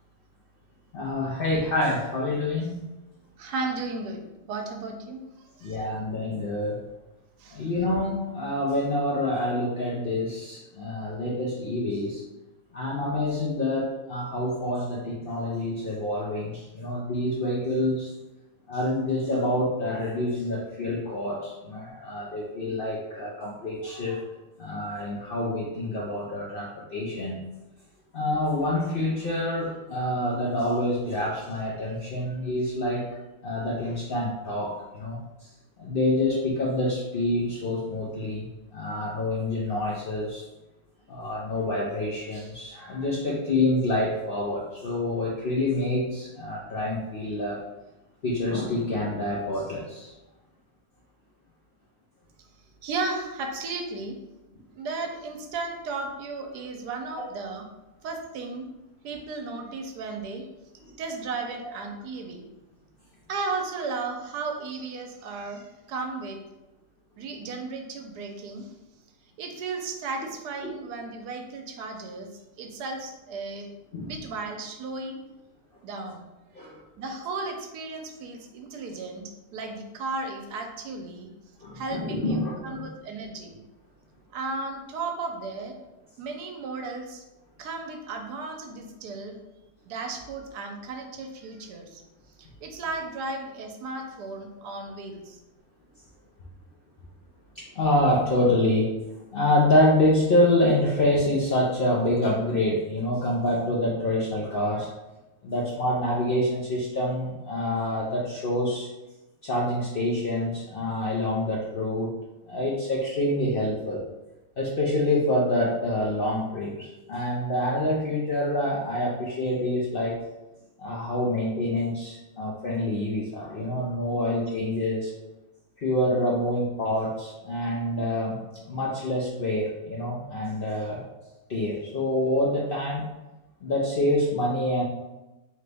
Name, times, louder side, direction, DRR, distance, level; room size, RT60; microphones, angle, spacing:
voice 1, 0.9-2.8 5.6-6.8 7.5-12.2 12.7-18.1 18.7-24.2 24.6-27.4 28.1-33.1 33.4-35.2 35.8-40.4 41.1-47.6 48.2-50.1 60.8-60.9 70.6-70.7 73.9-74.1 76.5-76.8 81.6-82.9 97.6-98.9 99.3-104.9 105.4-108.9 109.4-112.1 112.5-114.0 114.6-120.2 120.8-125.1 125.8-128.4 128.6-131.0 131.5-133.0 133.6-134.8, left 1 dB, 65° left, -5 dB, 0.5 m, -27 dB
voice 2, 3.4-5.9 7.4-7.6 52.8-54.2 54.7-57.7 58.0-58.7 59.0-60.5 61.0-62.4 63.3-66.4 67.2-68.7 69.4-72.3 72.6-73.7 74.0-75.2 75.8-76.2 77.0-81.3 81.7-83.6 84.3-85.7 86.2-87.2 87.6-89.4 89.9-92.0 92.4-95.4, right 3 dB, 80° right, 4 dB, 1.2 m, -35 dB
3.8 x 3.2 x 3.4 m, 1.0 s
omnidirectional pair, 1.8 m